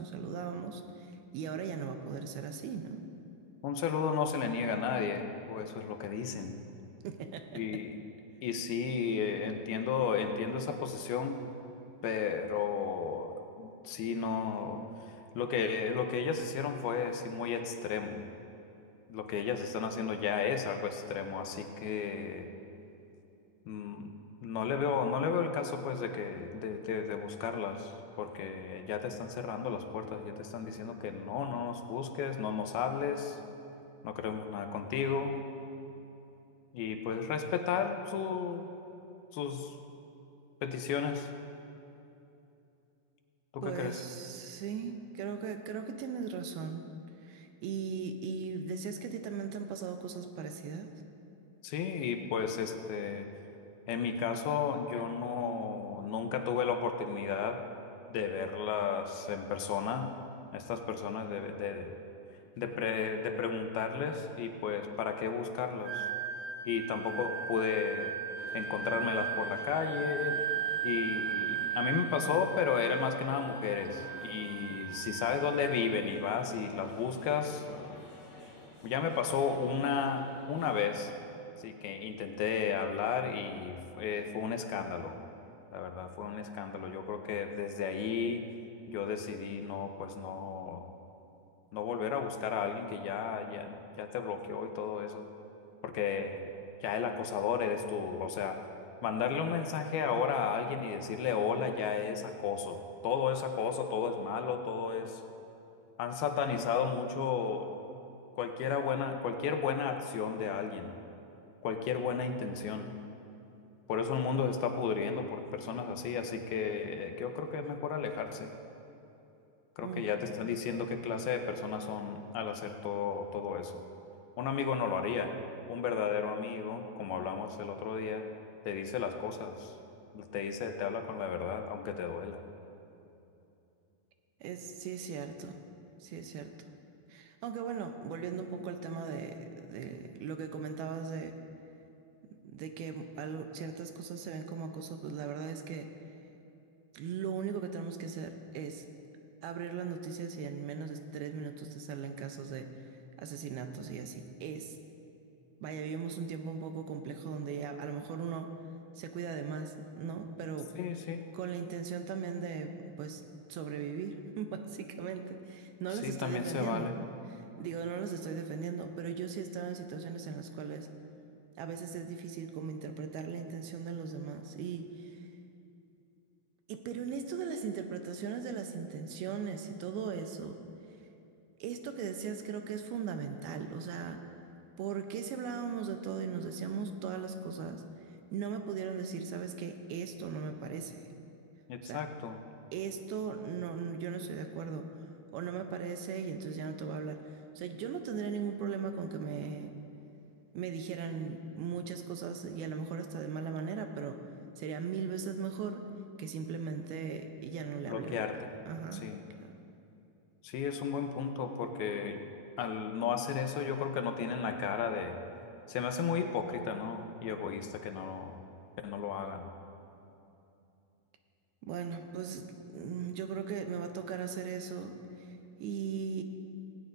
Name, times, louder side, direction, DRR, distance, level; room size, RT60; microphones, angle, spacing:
voice 1, 0.0-3.0 7.0-7.8 43.6-46.8 47.2-50.9 119.8-120.1 134.4-135.6 136.0-136.5 137.1-141.4 142.4-145.9 146.9-148.8 149.4-152.8 153.2-154.8 155.6-158.5 159.0-160.7 161.3-166.9 167.3-170.9 171.6-175.2 176.7-180.6 181.6-184.2 184.8-187.8 188.3-191.0 191.9-192.0 192.7-194.9 195.3-199.7 200.5-204.2 204.6-205.8 206.2-208.2 208.7-209.1 209.4-209.5 221.6-222.5 222.7-226.2, right 6 dB, 80° right, 6 dB, 2.6 m, -38 dB
voice 2, 3.6-6.6 7.5-8.0 8.4-11.4 12.0-14.8 15.4-18.2 19.1-22.5 23.7-24.1 24.4-33.4 34.0-35.4 36.7-38.7 39.3-39.8 40.6-41.3 43.5-44.0 51.6-53.3 53.9-57.6 58.1-60.1 60.5-61.9 62.6-66.1 66.7-68.1 68.5-70.5 70.8-78.0 78.8-81.1 81.6-85.2 85.7-88.5 88.9-90.9 91.7-95.3 95.8-96.5 96.8-98.7 99.0-105.2 106.0-107.7 108.4-110.9 111.6-112.9 113.9-118.5 119.8-123.8 124.4-125.4 125.7-128.3 128.7-129.8 130.1-132.4 160.7-161.2 165.9-166.9 191.7-192.4 207.8-208.4 208.9-209.2 210.4-212.3 212.6-215.2 215.7-218.4 218.8-219.5, left 6 dB, 80° left, 6 dB, 2.6 m, -33 dB
Wind instrument woodwind instrument, 65.8-76.2, right 7 dB, 60° right, 2.6 m, -37 dB
sound 1, 68.4-81.1, left 2 dB, 55° left, 3.6 m, -51 dB
17.5 x 17.5 x 2.6 m, 2.8 s
omnidirectional pair, 4.5 m